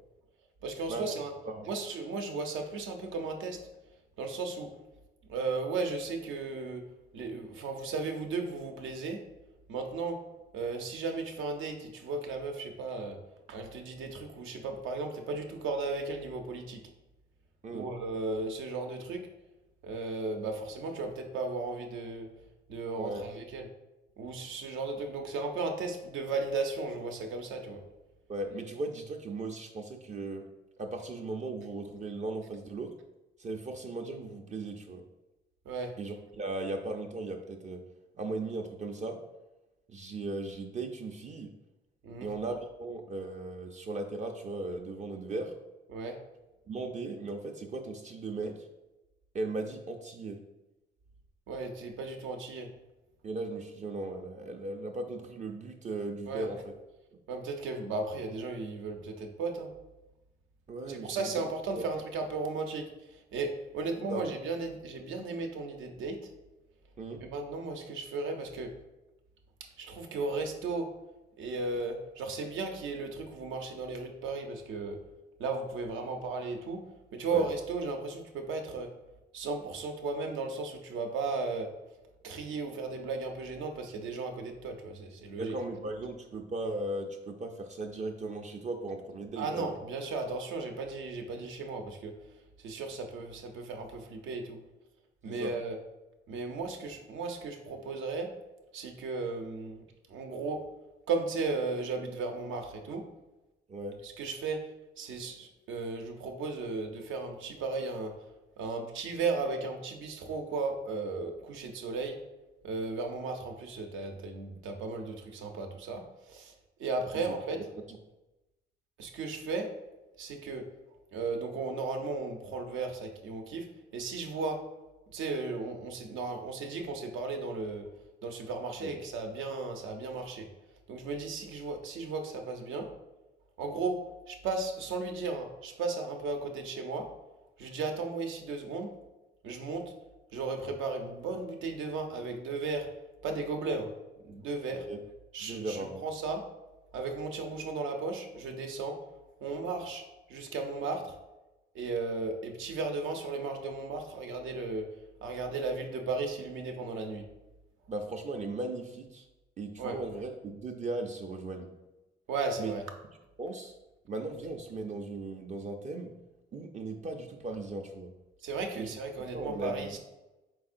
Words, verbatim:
Parce qu'en soi, c'est un... moi, je- moi, je vois ça plus un peu comme un test, dans le sens où, euh, ouais, je sais que, les... enfin, vous savez vous deux que vous vous plaisez. Maintenant, euh, si jamais tu fais un date et tu vois que la meuf, je sais pas, euh, elle te dit des trucs où, je sais pas, par exemple, t'es pas du tout cordé avec elle niveau politique, ou Hmm. euh, ce genre de truc, euh, bah forcément, tu vas peut-être pas avoir envie de, de rentrer Ouais. avec elle. Ou ce genre de truc. Donc, c'est un peu un test de validation, je vois ça comme ça, tu vois. Ouais, mais tu vois, dis-toi que moi aussi je pensais que à partir du moment où vous vous retrouvez l'un en face de l'autre, ça veut forcément dire que vous vous plaisez, tu vois. Et Ouais. genre, il y a, il y a pas longtemps, il y a peut-être euh, un mois et demi, un truc comme ça, j'ai euh, j'ai date une fille, et en Mhm. arrivant euh, sur la terrasse, tu vois, euh, devant notre verre, Ouais. demandé, mais en fait, c'est quoi ton style de mec? Et elle m'a dit antillais. Ouais, t'es pas du tout antillais. Et là, je me suis dit, oh non, elle, elle, elle a pas compris le but euh, du verre, en Ouais. fait. Ouais, peut-être qu'elle... Bah après, il y a des gens, ils veulent peut-être être potes, hein. Ouais, C'est mais pour ça que c'est c'est bizarre. important de faire un truc un peu romantique. Et C'est honnêtement, moi, j'ai ça. bien, a- j'ai bien aimé ton idée de date. Mais Mhm. maintenant, moi, ce que je ferais, parce que je trouve qu'au resto, et euh, genre, c'est bien qu'il y ait le truc où vous marchez dans les rues de Paris, parce que là, vous pouvez vraiment parler et tout. Mais tu vois, au Ouais. resto, j'ai l'impression que tu peux pas être euh, cent pour cent toi-même, dans le sens où tu vas pas euh, crier ou faire des blagues un peu gênantes parce qu'il y a des gens à côté de toi, tu vois, c'est c'est D'accord, logique. mais par exemple, tu peux pas, euh, tu peux pas faire ça directement chez toi pour un premier date, Ah par non, exemple. bien sûr, attention, j'ai pas dit, j'ai pas dit chez moi, parce que c'est sûr, ça peut, ça peut faire un peu flipper et tout. C'est Mais, ça. euh, mais moi, ce que je, moi, ce que je proposerais, c'est que, euh, en gros, comme tu sais, euh, j'habite vers Montmartre et tout, Ouais. ce que je fais, c'est, euh, je propose euh, de faire un petit, pareil, un, un petit verre avec un petit bistrot, quoi, euh, coucher de soleil. Euh, vers Montmartre, en plus, t'as, t'as une- t'as pas mal de trucs sympas, tout ça. Et après, en fait, Vas-y. ce que je fais, c'est que euh, donc on- normalement on prend le verre ça, et on kiffe. Et si je vois, tu sais, euh, on, on s'est non, on s'est dit qu'on s'est parlé dans le, dans le supermarché et que ça a bien, ça a bien marché. Donc je me dis si que je vois, si je vois que ça passe bien, en gros, je passe, sans lui dire, hein, je passe un peu à côté de chez moi. Je lui dis attends-moi ici deux secondes. Je monte. J'aurais préparé une bonne bouteille de vin avec deux verres, pas des gobelets, hein, deux verres. Ok. Deux Je, je verres à vin. prends ça avec mon tire-bouchon dans la poche. Je descends. On marche jusqu'à Montmartre. Et, euh, et petit verre de vin sur les marches de Montmartre à regarder, le, à regarder la ville de Paris s'illuminer pendant la nuit. Bah franchement, elle est magnifique. Et tu vois, en Ouais, vrai, les deux D A, elles se rejoignent. ouais, c'est vrai. Mais je pense, maintenant, viens, on se met dans une, dans un thème où on n'est pas du tout parisien, tu vois. C'est vrai que Et c'est vrai qu'honnêtement, on a Paris, dit.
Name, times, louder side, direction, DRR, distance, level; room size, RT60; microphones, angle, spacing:
voice 1, 0.6-1.3 1.6-3.6 4.2-4.7 5.3-6.8 7.1-9.2 9.7-10.2 10.5-13.2 13.5-16.8 17.7-19.2 19.8-22.3 22.7-23.7 24.2-27.8 35.7-35.9 42.0-42.3 45.9-46.2 51.5-52.7 56.3-56.5 57.3-59.7 60.9-66.2 67.2-68.7 69.8-70.9 71.4-75.0 75.4-76.8 77.1-78.9 79.3-81.7 82.2-85.5 89.4-92.1 92.6-94.6 95.2-95.8 96.3-98.3 98.7-99.8 100.1-100.6 101.1-103.0 104.0-104.6 105.0-108.1 108.6-112.2 112.6-116.0 116.3-116.5 116.8-117.6 119.0-119.7 120.2-120.7 121.1-123.7 123.9-124.6 125.1-127.9 128.2-130.5 130.9-132.9 133.6-134.0 134.3-137.1 137.6-138.9 139.4-139.9 140.3-142.9 143.2-143.9 144.2-144.9 145.3-146.4 146.9-149.0 149.4-150.0 150.3-151.1 151.7-154.9 155.2-157.2 159.8-160.0 162.3-162.8 168.4-170.0, right 3 dB, 80° right, 4 dB, 0.6 m, -35 dB
voice 2, 28.3-30.4 30.8-32.9 33.4-35.0 36.0-37.8 38.2-39.2 39.9-41.5 42.2-45.5 46.7-48.5 49.3-50.4 53.2-56.6 57.1-57.2 60.7-61.2 61.8-61.9 64.1-64.3 67.0-67.2 77.3-77.5 85.3-89.7 95.2-95.5 103.7-104.0 117.1-117.6 128.8-128.9 144.9-145.0 145.4-146.1 157.9-159.3 159.6-161.7 162.6-162.7 163.4-163.7 164.1-166.1 166.5-168.1 168.8-168.9 169.3-170.0, right 2 dB, 35° right, 3 dB, 0.4 m, -37 dB
4.6 x 3.5 x 2.5 m, 1.0 s
cardioid pair, 90°, 20 cm